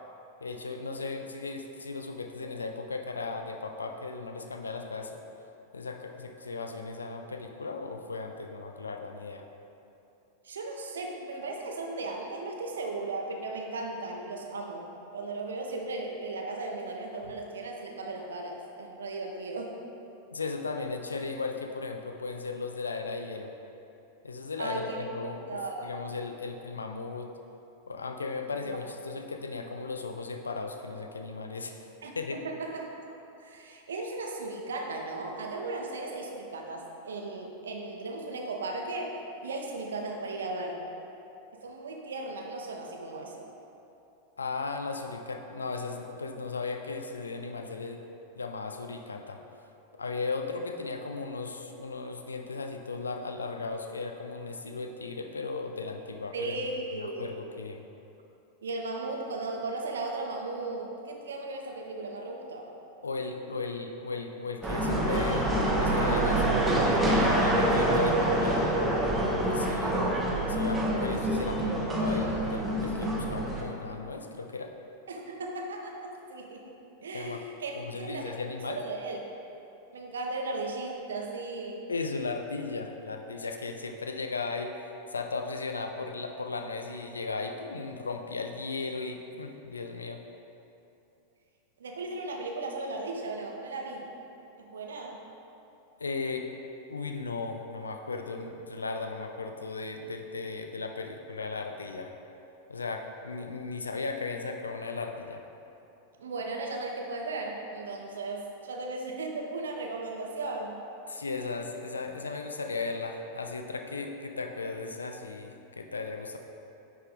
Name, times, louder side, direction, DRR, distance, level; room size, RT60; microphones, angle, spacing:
voice 1, 0.4-5.2 5.7-9.4 20.3-23.5 24.2-27.3 27.9-31.8 32.2-32.4 44.4-48.0 48.4-49.4 50.0-56.5 56.9-57.9 63.0-65.5 65.8-68.8 69.4-74.7 77.1-77.4 77.7-78.8 81.9-84.8 85.1-90.2 96.0-96.5 96.9-102.1 102.7-105.4 111.1-116.4, left 4 dB, 75° left, 4 dB, 0.4 m, -36 dB
voice 2, 10.4-14.9 15.1-19.7 24.6-25.0 25.5-25.9 28.7-28.8 32.0-33.1 33.4-40.8 41.6-43.4 56.3-57.3 58.6-62.7 75.1-76.6 77.0-78.3 78.7-79.2 79.9-81.8 91.8-94.1 94.7-95.2 106.2-110.8, right 2 dB, 65° right, 1 dB, 0.7 m, -36 dB
sound 1, 64.6-73.6, right 1 dB, 10° right, 0.9 m, -26 dB
9.6 x 3.5 x 3.6 m, 2.8 s
figure-of-eight pair, 90°, 0 cm